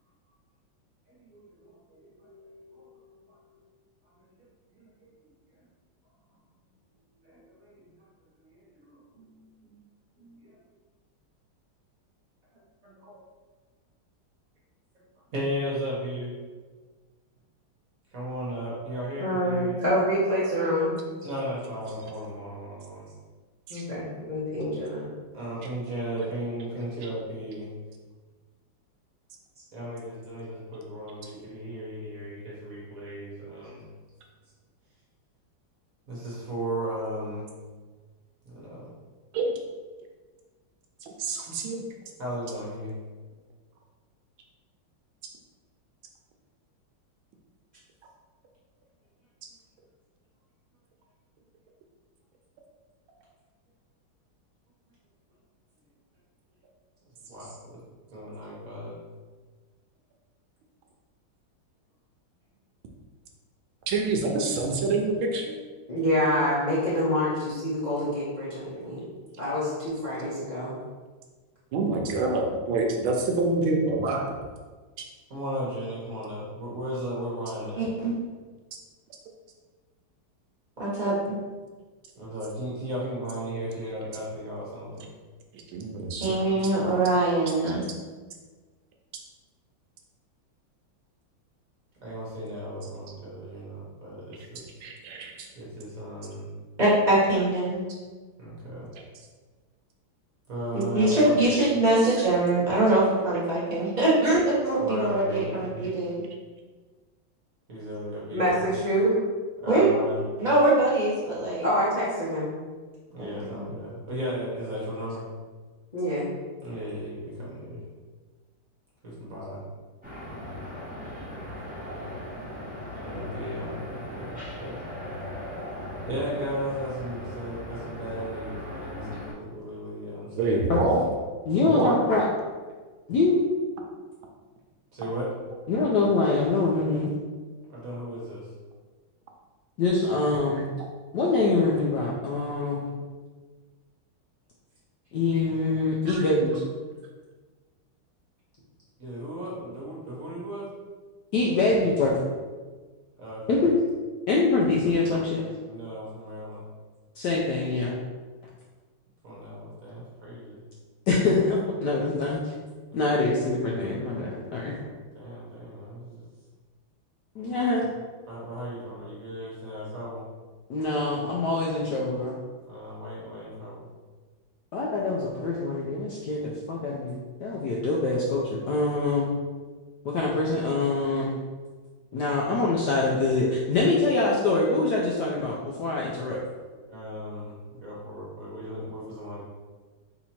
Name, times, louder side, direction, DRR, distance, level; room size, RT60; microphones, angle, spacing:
voice 1, 1.1-2.9 4.2-4.3 4.8-5.1 7.2-7.8 8.5-9.8 10.2-10.6 12.8-13.2 14.9-15.0 15.3-16.3 18.1-19.7 21.2-23.1 25.3-27.7 29.7-33.8 36.1-37.5 38.4-38.9 42.2-42.9 57.3-57.8 58.1-59.0 75.3-77.9 82.2-85.1 92.0-94.7 95.5-96.5 98.4-98.9 100.5-101.4 104.8-105.9 107.7-108.4 109.6-110.2 113.1-115.3 116.6-117.8 119.0-119.6 123.0-124.8 126.1-130.9 134.9-135.3 137.7-138.5 149.0-150.7 153.2-153.6 155.6-156.6 159.2-160.6 164.7-166.2 168.3-170.2 172.7-173.8 186.9-189.4, equal, 50° right, -6 dB, 1.3 m, -36 dB
voice 2, 19.2-20.9 23.7-25.1 65.9-69.0 69.4-70.8 108.3-109.1 111.6-112.5 115.9-116.3, equal, 35° left, -10 dB, 0.7 m, -26 dB
voice 3, 41.0-41.8 63.9-65.6 71.7-74.4 85.7-86.5 94.8-95.5 102.0-102.2 130.4-131.0 131.7-131.9 146.1-146.2, right 3 dB, 80° right, 1 dB, 1.4 m, -27 dB
voice 4, 77.8-78.1 80.8-81.4 86.2-87.8 96.8-97.8 100.7-106.2 109.7-109.9 110.4-111.7 113.2-113.6, right 2 dB, 25° right, -8 dB, 1.4 m, -23 dB
sound 1, 120.0-129.3, left 1 dB, 5° right, 0.8 m, -38 dB
voice 5, 131.5-132.2 133.1-133.4 135.7-137.1 139.8-140.7 141.1-142.9 145.1-146.6 151.3-152.2 153.5-153.7 154.3-155.5 157.2-158.0 161.1-162.5 162.9-164.7 167.4-167.8 170.7-172.3 174.7-179.4 180.0-181.4 182.1-186.4, left 3 dB, 75° left, -3 dB, 1.0 m, -25 dB
4.2 x 2.8 x 4.3 m, 1.4 s
omnidirectional pair, 2.3 m